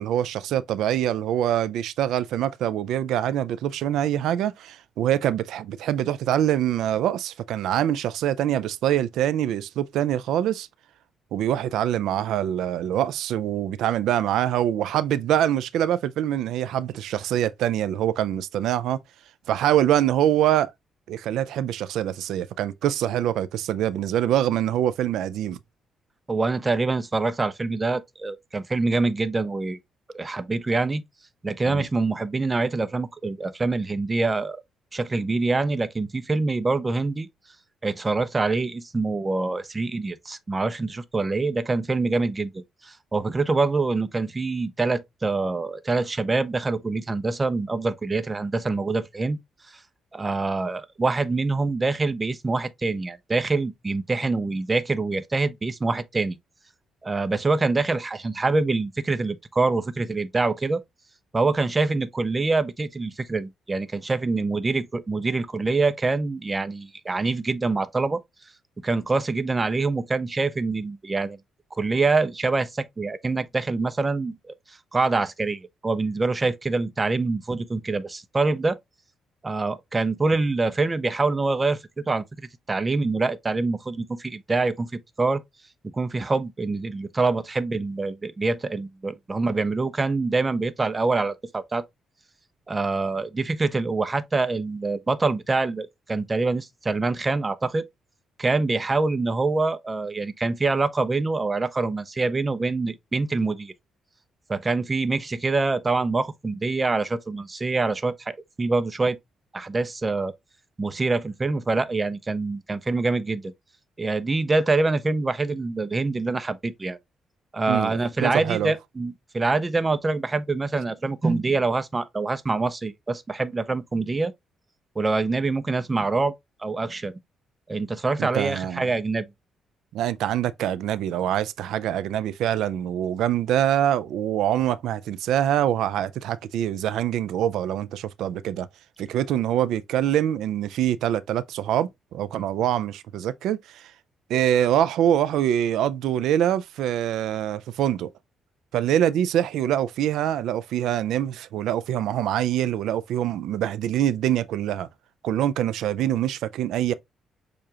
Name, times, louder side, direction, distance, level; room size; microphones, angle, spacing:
voice 1, 0.0-10.7 11.3-19.0 19.5-20.7 21.1-25.6 31.7-31.8 117.7-118.7 128.2-128.9 129.9-138.7 139.0-143.9 144.3-148.1 148.7-154.9 155.2-156.9, right 11 dB, 80° right, 0.4 m, -24 dB
voice 2, 26.3-29.8 30.1-31.0 31.4-34.6 34.9-37.3 37.8-49.4 49.7-49.8 50.1-56.4 57.0-60.8 61.3-68.2 68.8-71.4 71.7-78.8 79.4-82.2 82.7-85.4 85.8-91.8 92.7-97.8 98.4-103.7 104.5-109.2 109.5-110.3 110.8-113.5 114.0-117.0 117.5-124.3 125.0-126.3 126.6-127.2 127.7-129.3, right 3 dB, 25° right, 0.6 m, -25 dB
6.6 x 2.4 x 2.8 m
cardioid pair, 90°, 0 cm